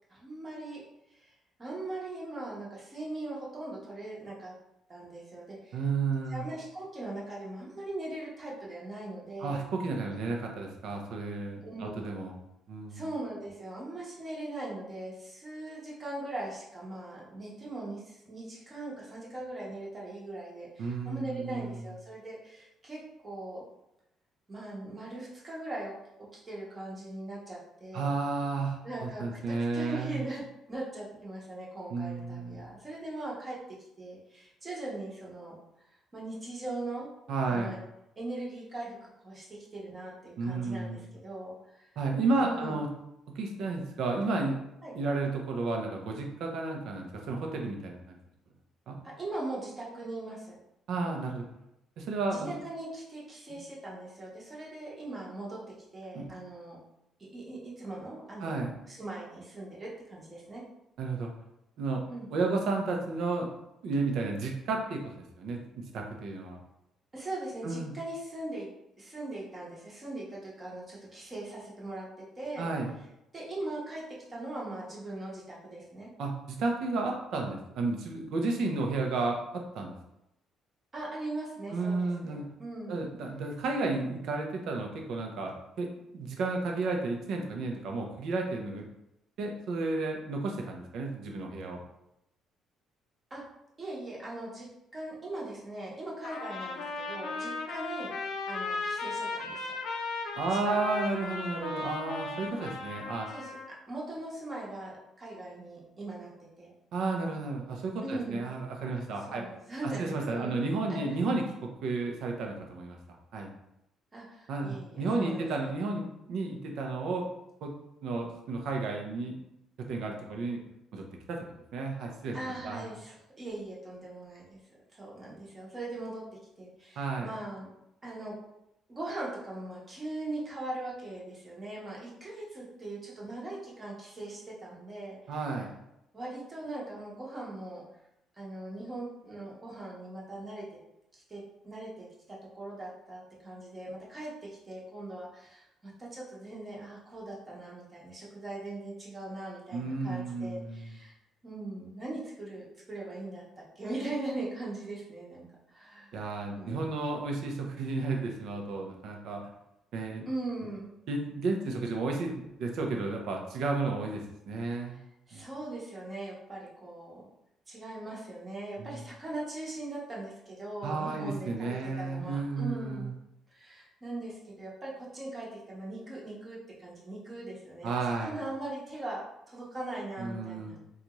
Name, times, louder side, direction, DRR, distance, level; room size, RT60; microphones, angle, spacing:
voice 1, 0.1-0.8 1.1-1.3 1.6-4.6 4.9-5.8 6.3-9.6 11.6-12.1 12.9-23.6 24.5-26.0 26.3-28.2 28.8-35.6 36.1-37.1 37.5-37.8 38.2-41.9 42.3-42.8 44.8-44.9 49.0-50.6 52.3-56.8 57.2-60.6 62.1-62.3 67.1-68.7 69.0-72.7 73.3-76.1 80.9-83.0 93.3-93.4 93.8-94.7 94.9-98.2 98.5-99.7 100.5-100.8 103.3-106.3 106.6-106.7 108.0-108.5 109.3-110.6 110.9-111.0 114.1-115.7 122.3-124.6 124.9-127.7 128.0-128.4 128.9-135.6 136.1-137.8 138.3-140.7 141.1-151.1 151.4-153.4 153.8-156.2 156.5-156.9 160.3-160.9 164.9-167.2 167.7-173.1 173.5-180.8, right 2 dB, 20° right, -5 dB, 1.0 m, -40 dB
voice 2, 5.7-6.4 9.4-12.3 12.7-13.0 20.8-21.9 27.9-30.2 31.9-32.7 37.3-37.7 40.4-41.1 42.0-42.9 43.3-44.6 44.9-48.2 48.9-49.0 50.9-51.4 52.0-52.5 56.1-56.3 58.4-58.7 61.0-61.3 61.8-62.0 62.3-63.5 63.8-66.6 67.6-67.9 72.6-72.9 76.2-79.4 79.7-79.9 81.7-82.5 82.9-85.9 86.1-88.9 89.4-91.8 100.3-103.3 106.9-109.4 109.8-113.0 113.3-113.5 114.5-117.3 117.6-117.7 118.0-119.4 119.8-120.6 120.9-121.4 121.7-122.3 122.6-122.9 127.0-127.3 135.3-135.7 149.7-150.9 156.1-159.4 159.9-160.3 161.1-165.0 165.3-165.5 168.8-169.0 170.8-173.1 177.8-178.3 180.2-180.8, right 3 dB, 60° right, 2 dB, 0.7 m, -32 dB
Trumpet, 96.2-103.7, left 3 dB, 65° left, 0.5 m, -36 dB
4.0 x 2.4 x 3.0 m, 0.85 s
cardioid pair, 160°, 0 cm